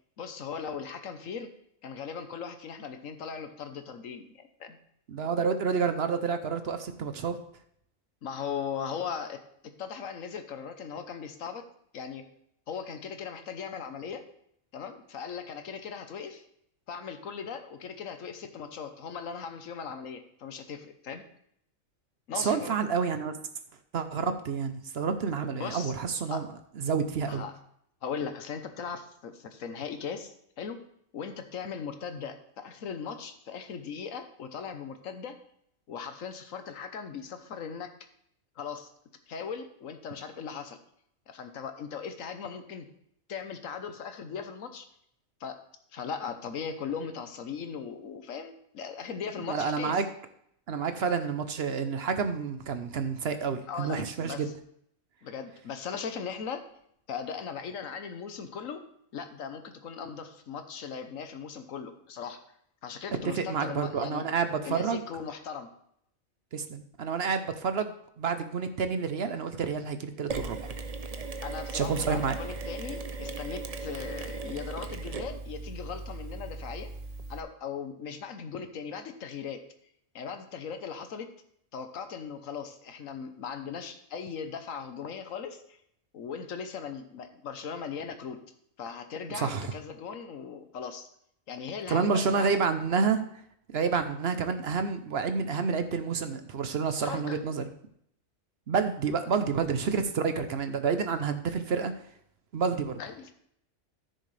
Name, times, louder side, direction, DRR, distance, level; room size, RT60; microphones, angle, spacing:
voice 1, 0.2-1.5 1.8-4.8 8.2-9.4 9.8-11.6 11.9-12.2 12.7-14.2 14.7-16.4 16.9-21.2 22.3-22.7 25.5-25.9 26.3-26.4 27.3-27.5 28.0-30.8 31.1-35.3 35.9-37.9 38.6-38.9 39.3-40.8 41.3-42.9 43.3-44.9 45.4-45.6 45.9-50.0 53.7-54.4 55.2-56.6 57.1-58.8 59.1-62.4 62.8-64.2 64.6-65.7 71.4-76.9 77.3-79.6 80.1-81.3 81.7-85.8 86.1-88.4 88.8-91.1 91.5-92.6 96.9-97.4 99.3-99.4 103.0-103.3, left 6 dB, 85° left, 8 dB, 1.3 m, -38 dB
voice 2, 5.1-7.4 22.4-23.4 23.9-26.5 26.8-27.4 49.5-50.0 50.7-54.5 63.2-65.0 66.5-70.7 71.7-72.4 89.3-89.7 91.9-93.2 93.7-97.6 98.7-101.9 102.5-103.0, right 5 dB, 55° right, 9 dB, 0.9 m, -29 dB
Mechanisms, 70.3-77.4, right 3 dB, 40° right, 0.5 m, -37 dB
14.0 x 6.6 x 3.3 m, 0.71 s
omnidirectional pair, 1.4 m